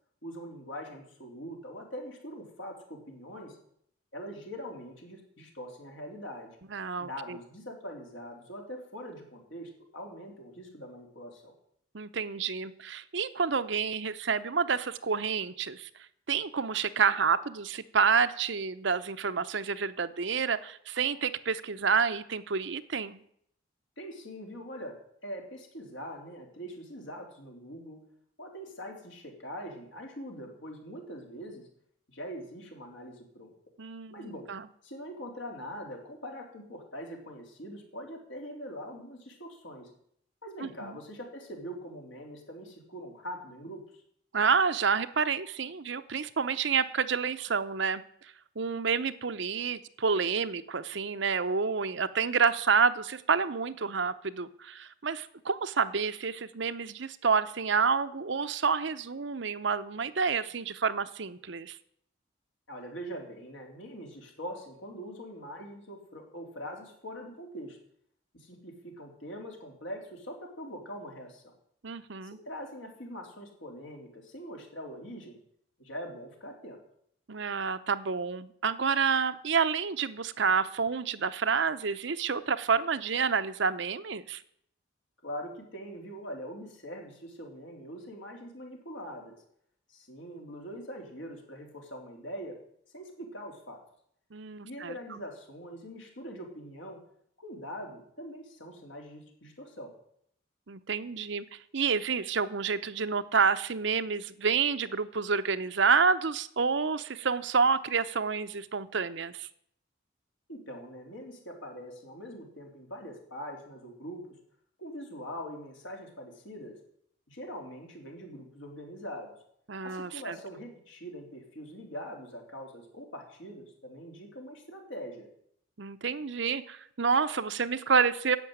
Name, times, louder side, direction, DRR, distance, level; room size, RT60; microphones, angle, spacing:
voice 1, 0.2-3.6 4.1-6.5 7.0-11.5 24.0-25.0 25.2-28.0 28.4-31.7 32.1-33.5 34.1-34.5 34.8-39.9 40.4-43.8 62.7-67.8 68.3-71.5 72.2-75.4 75.8-76.8 85.2-89.4 89.9-92.6 92.9-93.8 94.6-97.0 97.4-99.9 110.5-114.2 114.8-116.8 117.3-119.3 119.8-125.3, equal, 70° left, 1 dB, 3.6 m, -43 dB
voice 2, 6.7-7.4 11.9-15.9 16.3-23.2 33.8-34.6 40.6-41.0 44.3-48.0 48.6-61.8 71.8-72.4 77.3-84.4 94.3-94.9 100.7-101.5 101.7-109.5 119.7-120.3 125.8-128.4, right 5 dB, 60° right, 12 dB, 0.7 m, -29 dB
10.5 x 8.0 x 9.4 m, 0.68 s
head